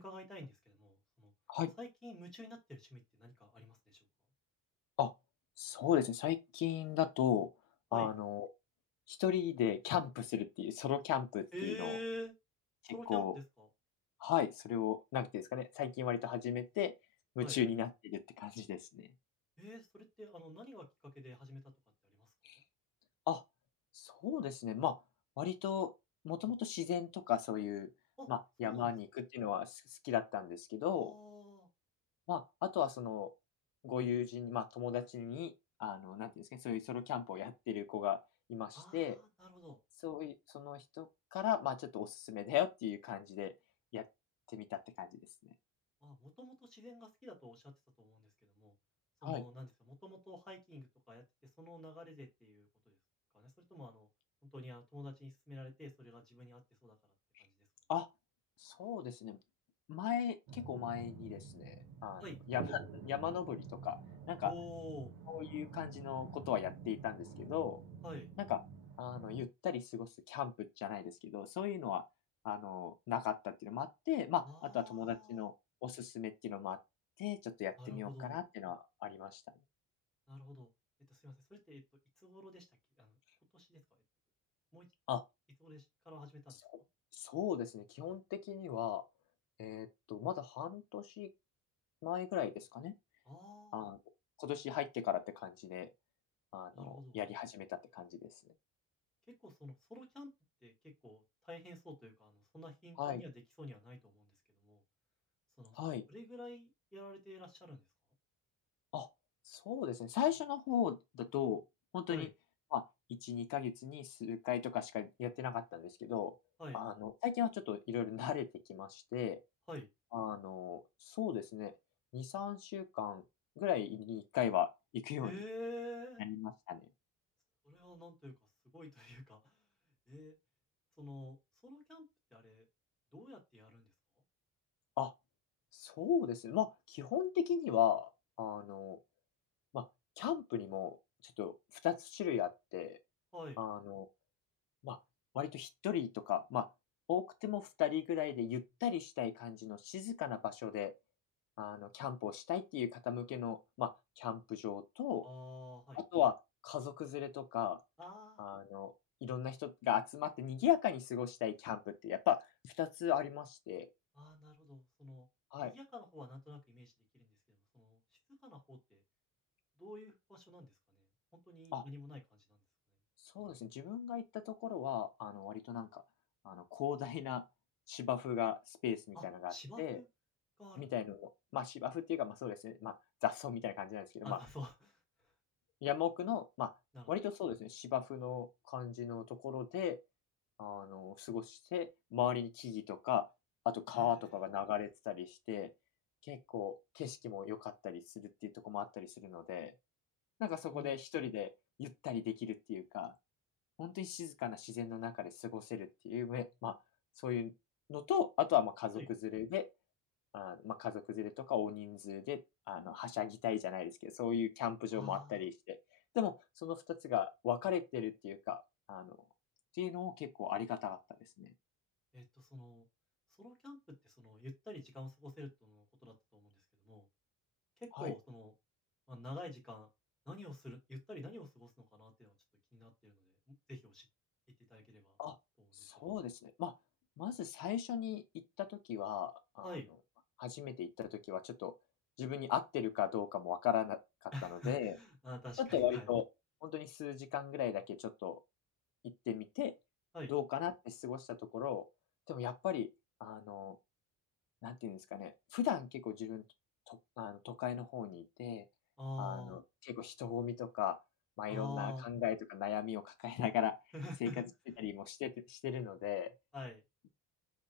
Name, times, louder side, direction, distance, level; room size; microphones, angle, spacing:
voice 1, 0.0-1.3 1.8-4.0 7.9-8.1 11.5-12.3 12.9-13.7 17.4-17.6 19.6-20.9 21.1-21.6 22.1-22.3 28.2-28.3 28.6-28.9 30.9-31.7 38.7-39.8 46.0-47.6 48.0-48.7 49.2-51.2 51.6-52.9 53.3-54.1 54.5-57.0 57.4-57.5 62.2-62.4 64.4-65.1 68.0-68.3 74.4-75.5 77.8-78.4 80.3-80.7 81.1-81.8 82.2-82.7 83.0-83.1 83.5-83.8 84.7-84.8 85.6-86.6 93.2-93.9 96.7-97.2 99.4-100.3 100.6-100.7 101.0-104.8 105.6-105.8 106.1-107.8 112.1-112.3 116.6-116.8 119.7-119.9 125.2-126.2 127.6-128.3 128.7-129.6 130.1-130.3 131.0-131.4 131.6-132.0 132.3-132.7 133.1-133.9 143.3-143.6 155.2-156.0 158.0-158.4 164.1-165.3 165.6-167.3 167.7-168.0 168.4-169.0 169.8-171.0 171.5-172.4 179.1-180.1 180.6-180.9 184.2-185.0 186.9-187.1 194.0-194.4 200.7-201.0 208.9-209.0 214.9-215.4 222.1-222.8 223.4-227.1 227.8-228.5 229.1-229.9 230.3-232.3 232.7-234.1 234.7-235.2 235.6-236.1 239.6-239.9 244.3-246.1 250.1-250.3 259.0-259.6 261.5-262.0 263.9-264.4 266.5-266.8, left 1 dB, ahead, 1.0 m, -49 dB
voice 2, 5.6-7.5 7.9-8.5 9.1-12.0 13.1-13.4 14.2-16.9 17.4-19.1 22.4-22.6 23.3-23.4 23.9-24.9 25.4-25.9 26.2-27.9 28.3-31.1 32.3-33.3 33.8-35.5 35.8-38.2 38.5-39.2 40.0-43.5 43.9-44.0 44.5-45.2 49.2-49.4 57.9-58.1 58.6-59.4 59.9-61.8 62.0-62.2 62.5-64.0 64.3-64.5 65.3-67.8 68.4-68.6 69.0-72.0 72.4-75.5 75.8-76.8 77.2-79.4 85.1-85.2 87.1-89.0 89.6-91.3 92.0-92.9 93.7-94.0 94.4-95.9 96.5-98.3 103.0-103.2 105.7-106.0 108.9-109.1 109.5-111.6 111.9-112.3 112.7-112.8 113.1-116.3 116.7-119.4 120.1-121.7 122.1-123.2 123.6-124.7 124.9-125.4 126.2-126.8 135.0-135.1 135.7-138.1 138.4-139.0 139.7-139.8 140.2-141.0 141.4-141.5 141.8-143.0 143.6-144.1 144.8-145.0 145.3-146.6 147.1-150.9 151.6-153.9 154.2-155.2 155.9-156.3 156.6-157.8 158.4-158.9 159.2-162.4 162.6-163.9 165.5-165.7 171.7-171.8 173.2-176.0 176.4-177.4 177.9-180.0 180.8-182.9 183.2-184.4 185.8-186.7 187.1-190.0 190.6-193.2 193.7-195.7 196.2-199.7 200.4-201.5 201.8-203.1 203.8-206.7 207.2-207.5 207.9-209.6 210.3-212.4 212.7-215.8 216.1-216.3 216.6-218.6 218.9-219.2 219.7-221.0 221.4-221.5 227.9-228.1 235.2-235.3 235.7-236.7 237.2-238.2 238.6-239.7 240.4-241.7 242.2-245.0 245.6-246.2 246.6-248.4 249.0-249.7 250.3-251.8 252.3-252.9 253.2-253.8 254.6-256.4 256.9-258.6 259.2-261.0 261.4-263.7 264.2-264.4 264.8-266.3, left 10 dB, 75° left, 0.6 m, -37 dB
sound 1, 60.5-69.5, right 6 dB, 85° right, 0.8 m, -49 dB
5.0 x 2.1 x 2.6 m
cardioid pair, 175°, 34 cm